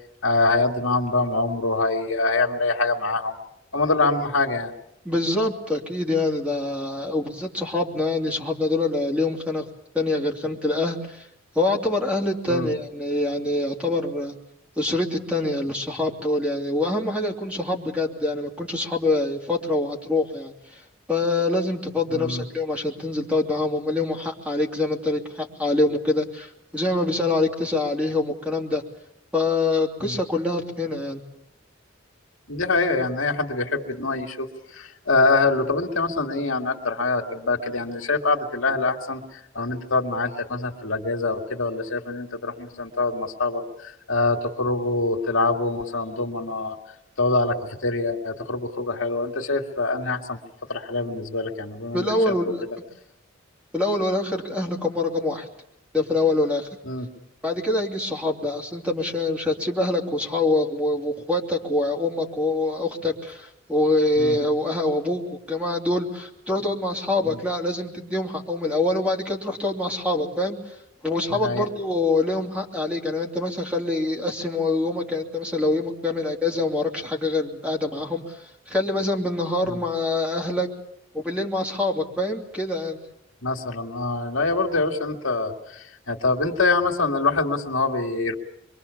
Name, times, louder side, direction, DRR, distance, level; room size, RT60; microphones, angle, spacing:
voice 1, 0.2-3.3 3.7-4.7 12.5-12.7 22.1-22.4 30.0-30.2 32.5-34.5 34.7-39.2 39.5-43.6 44.1-46.8 47.2-50.4 50.7-52.5 56.9-57.1 64.2-64.4 67.3-67.4 71.4-71.7 79.6-79.8 83.4-88.3, left 3 dB, 80° left, 2 dB, 2.4 m, -24 dB
voice 2, 5.0-9.7 9.9-11.3 11.5-14.3 14.8-20.8 21.1-28.8 29.3-31.2 51.9-52.6 53.7-55.5 55.9-56.7 57.4-70.8 71.0-80.7 81.1-83.0, left 2 dB, 5° right, 0 dB, 3.0 m, -25 dB
26.5 x 23.0 x 7.1 m, 0.79 s
head